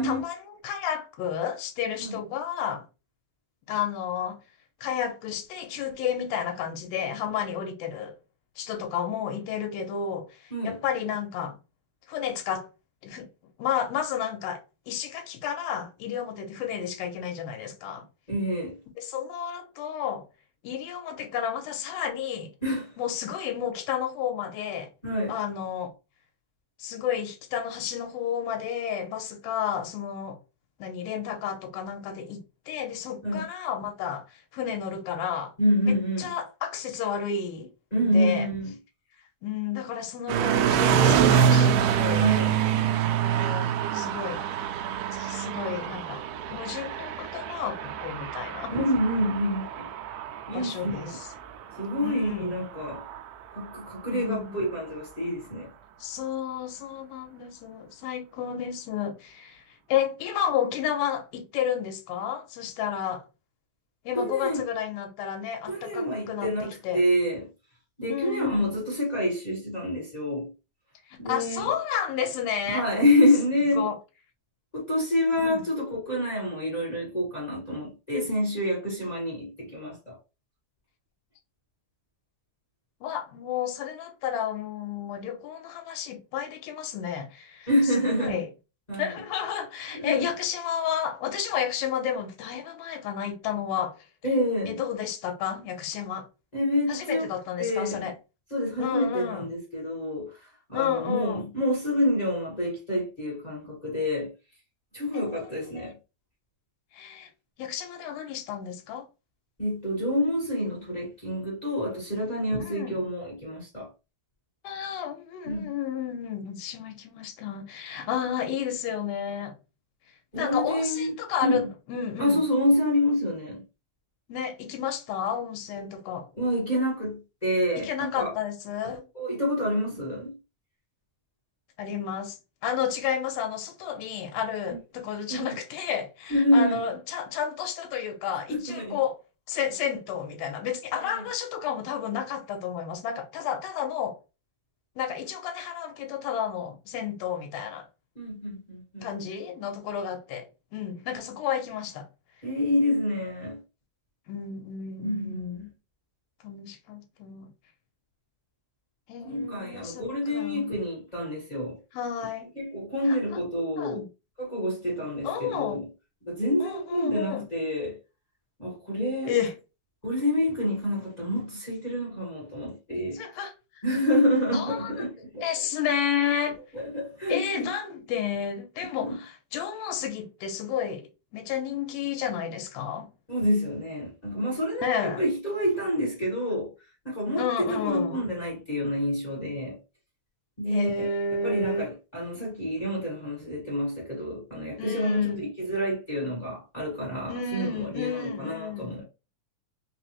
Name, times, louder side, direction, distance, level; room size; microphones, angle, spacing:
voice 1, 0.0-2.9 3.7-4.4 4.8-8.2 8.6-11.6 12.1-12.7 13.0-13.3 13.6-18.1 19.0-20.3 20.6-22.5 23.0-24.9 25.3-25.9 26.8-30.4 30.8-35.5 35.9-37.7 38.0-38.5 39.4-42.3 43.1-44.4 45.1-48.9 50.5-51.3 52.0-52.6 54.1-54.5 56.0-63.2 64.1-67.0 68.1-68.8 71.1-72.9 73.8-74.0 75.4-75.7 83.0-88.5 89.0-94.1 94.7-96.3 96.9-98.1 98.8-99.5 100.7-101.4 105.1-105.9 106.9-107.3 107.6-109.1 112.6-113.0 114.6-119.5 120.3-122.4 124.3-126.3 127.8-129.0 131.8-132.4 132.6-139.2 139.5-144.2 145.0-147.9 149.0-152.1 154.3-155.7 156.4-157.5 159.1-160.7 161.9-162.5 163.1-163.2 163.8-164.1 165.2-165.9 166.6-167.5 169.3-169.6 172.9-173.5 174.5-174.9 175.4-176.6 177.3-181.0 181.3-183.1 184.8-185.2 187.4-188.2 190.7-191.9 194.8-195.5 197.3-199.0, left 8 dB, 90° left, 2.4 m, -31 dB
voice 2, 18.3-18.8 22.6-22.9 25.0-25.4 33.2-33.4 35.6-36.3 37.9-38.7 42.2-42.5 48.7-49.9 50.5-51.1 51.7-53.0 53.5-55.7 64.1-64.6 65.7-67.5 68.0-70.5 71.2-71.7 72.7-73.9 74.7-80.2 87.7-88.4 88.9-89.1 89.9-90.2 94.2-94.8 96.5-97.3 97.6-98.1 98.5-104.3 104.9-105.9 109.6-113.9 115.4-115.7 120.3-121.1 121.4-121.7 122.2-123.6 126.4-128.3 129.1-130.4 134.7-134.8 135.3-135.6 136.3-136.8 138.5-139.0 141.0-141.2 148.1-149.3 152.4-153.6 155.0-155.4 159.2-161.8 162.5-164.0 164.4-165.8 166.2-168.0 168.6-169.3 170.0-173.2 173.8-175.4 176.7-177.7 179.0-179.2 183.3-186.7 187.0-189.8 190.6-191.1 191.4-199.0, left 1 dB, 25° left, 0.8 m, -27 dB
sound 1, 40.3-54.3, right 8 dB, 85° right, 2.3 m, -26 dB
5.6 x 2.0 x 2.9 m
omnidirectional pair, 4.0 m